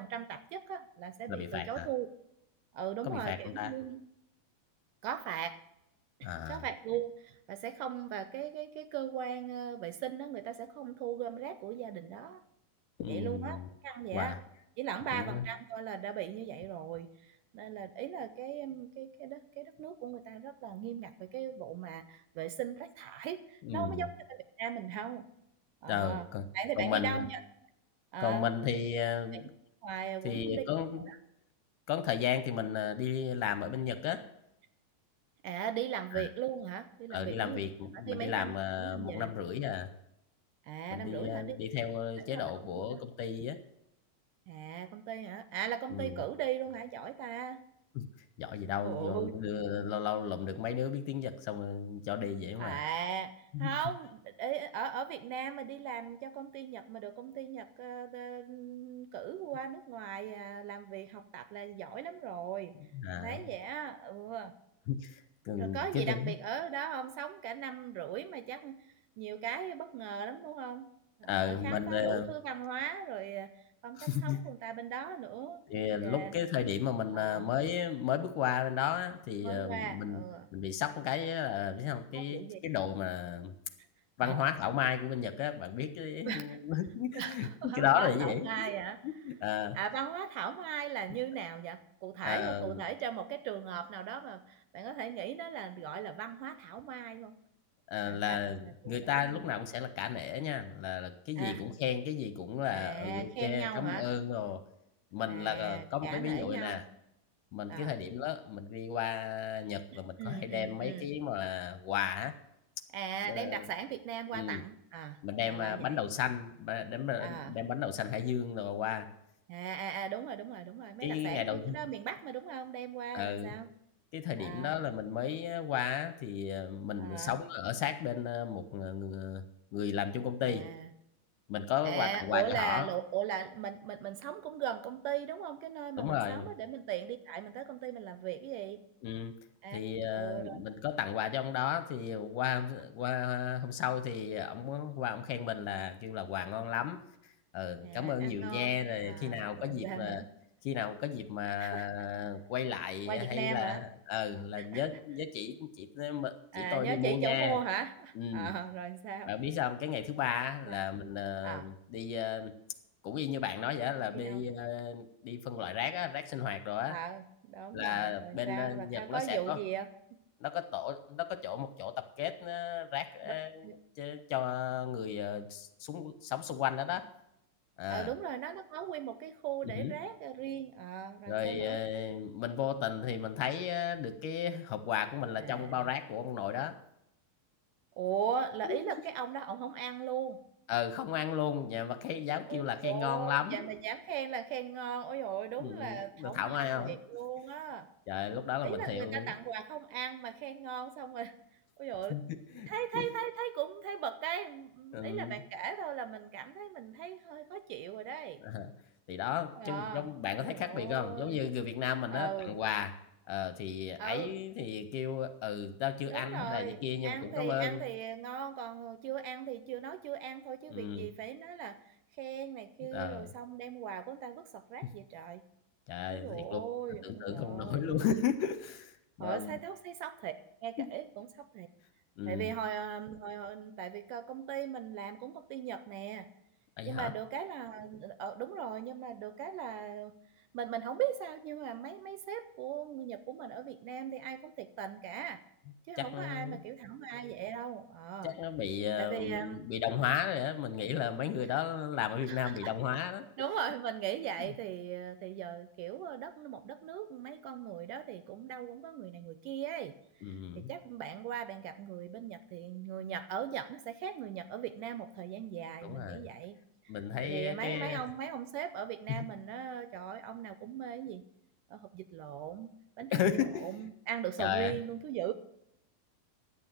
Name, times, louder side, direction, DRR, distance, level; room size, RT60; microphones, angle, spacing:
voice 1, 0.0-2.1 2.7-4.0 5.0-5.6 6.2-12.4 13.1-14.4 14.8-25.2 25.8-26.3 26.5-27.4 28.1-28.5 29.3-29.4 29.8-30.6 31.1-31.2 35.4-37.6 38.1-39.3 40.7-41.6 42.2-42.5 42.9-43.0 44.5-47.6 48.8-49.3 52.6-62.7 63.1-64.5 65.6-68.8 69.2-70.9 71.2-73.5 73.8-75.6 75.9-76.4 77.1-77.5 79.4-80.5 82.1-82.6 84.2-84.5 86.3-86.6 87.1-89.0 89.8-97.4 98.1-99.5 101.4-101.7 102.7-104.1 105.3-106.8 107.7-108.0 109.9-111.1 112.9-115.2 115.5-116.0 117.2-117.5 119.5-123.7 124.4-124.7 127.0-127.4 130.4-130.9 131.8-138.8 139.6-139.8 140.1-140.6 147.8-148.8 149.0-150.3 151.5-151.9 153.1-153.8 154.6-154.8 156.5-159.3 160.7-160.8 161.4-161.7 164.0-164.4 166.9-169.9 173.2-173.3 173.6-173.8 177.9-181.8 185.4-185.9 188.0-190.4 192.5-197.9 198.6-201.4 201.8-202.2 202.7-208.4 209.6-210.1 210.4-211.4 212.1-212.6 214.0-214.3 216.1-221.8 222.2-225.4 226.1-227.8 229.2-230.3 230.6-231.7 232.3-236.3 236.9-240.2 240.5-245.4 245.9-248.3 249.0-249.6 252.3-252.7 253.4-259.9 260.3-266.6 267.2-271.2 271.7-272.7 273.0-273.3 273.6-275.3, right 9 dB, 80° right, 12 dB, 2.1 m, -39 dB
voice 2, 1.3-1.9 3.0-3.7 6.2-6.6 13.0-13.7 14.1-14.4 15.1-15.4 23.6-24.1 25.9-26.5 26.8-27.2 28.2-29.5 30.2-31.1 31.9-34.3 36.1-36.3 37.1-39.9 40.9-43.6 45.9-46.2 48.0-48.1 48.4-52.8 53.5-53.8 62.9-63.5 64.9-66.3 71.3-72.3 74.0-74.5 75.7-80.2 80.5-83.5 84.2-88.7 89.0-89.8 92.2-92.8 97.9-104.6 105.1-106.8 107.5-112.4 113.2-113.7 114.3-114.6 115.2-119.1 121.0-121.8 123.1-123.5 124.1-129.4 129.7-130.7 131.5-132.9 136.0-136.5 139.0-139.3 139.7-150.2 150.6-157.6 158.2-158.5 159.3-162.5 163.0-167.0 167.7-169.6 170.4-173.7 174.0-177.1 177.8-178.1 179.6-179.9 181.3-186.8 188.6-188.8 190.7-193.7 195.6-197.0 198.1-199.3 202.1-202.2 202.6-203.0 204.9-205.4 208.4-208.7 209.1-217.8 220.7-221.1 222.9-223.3 225.9-226.6 227.0-228.9 229.2-229.6 230.8-230.9 232.2-232.5 236.8-237.1 246.0-246.6 248.2-253.3 254.4-254.5 260.2-260.7 265.8-266.3 266.9-268.0 269.2-269.3 273.1-273.7 274.4-274.8, left 10 dB, 75° left, 11 dB, 2.1 m, -34 dB
11.0 x 8.3 x 7.4 m, 0.81 s
omnidirectional pair, 4.1 m